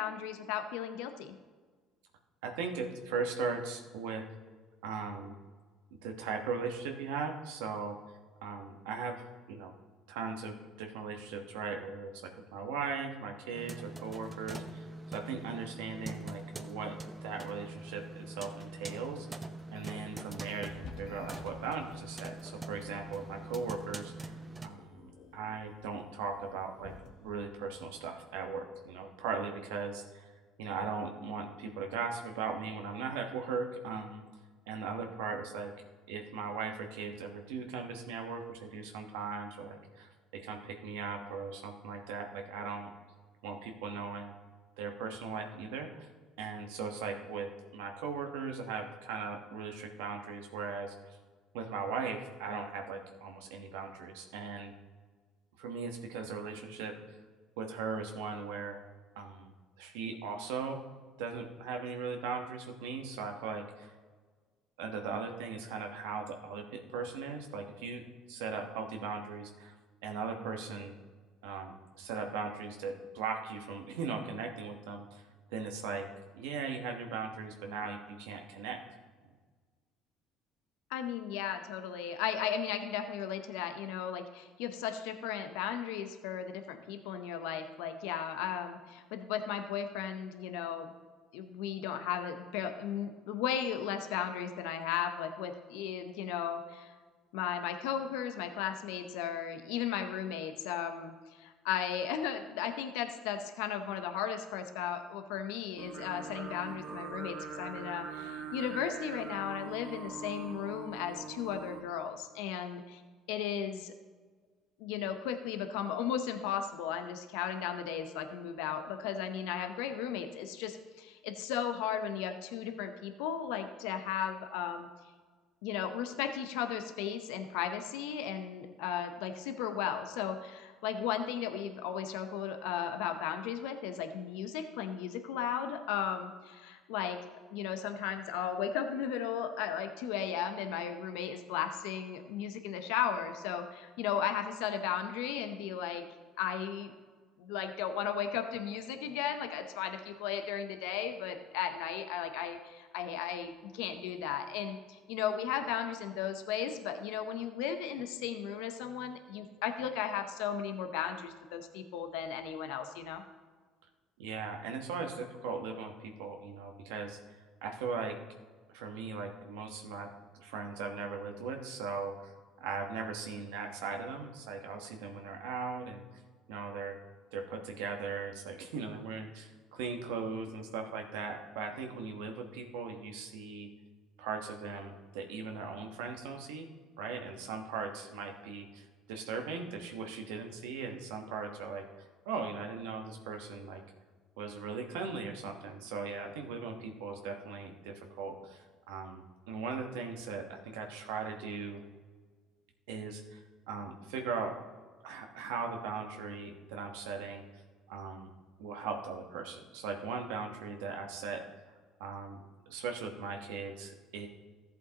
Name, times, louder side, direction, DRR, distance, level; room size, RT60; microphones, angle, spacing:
voice 1, 0.0-1.4 80.9-90.9 91.3-96.9 97.3-113.0 113.3-113.9 114.8-124.9 125.6-137.2 137.5-146.0 146.4-146.9 147.4-163.2, left 9 dB, 85° left, 8 dB, 0.7 m, -35 dB
voice 2, 2.4-4.2 4.8-5.4 5.9-8.0 8.4-9.2 9.5-9.7 10.1-17.0 17.2-19.4 19.7-24.4 24.6-26.9 27.2-30.3 30.6-34.3 34.7-35.7 36.1-42.9 43.4-44.3 44.8-46.1 46.4-50.9 51.5-54.7 55.6-56.9 57.6-58.8 59.2-59.5 59.8-60.8 61.2-63.9 64.8-68.0 68.3-69.7 70.0-71.0 71.4-75.2 75.5-76.1 76.3-78.8 164.2-168.2 168.7-170.1 170.4-172.3 172.6-176.0 176.5-177.0 177.3-183.7 184.2-186.7 187.0-193.8 194.4-201.8 202.9-203.4 203.7-204.5 205.0-207.4 207.9-208.3 208.6-211.4 212.0-214.3, right 5 dB, 85° right, 4 dB, 1.1 m, -39 dB
sound 1, 13.5-24.7, right 2 dB, 25° right, 0.8 m, -44 dB
sound 2, 19.6-20.1 20.4-28.9, left 5 dB, 65° left, 1.1 m, -54 dB
Singing, 105.7-111.8, right 5 dB, 60° right, 1.7 m, -43 dB
14.0 x 7.8 x 2.9 m, 1.4 s
supercardioid pair, 80°, 0 cm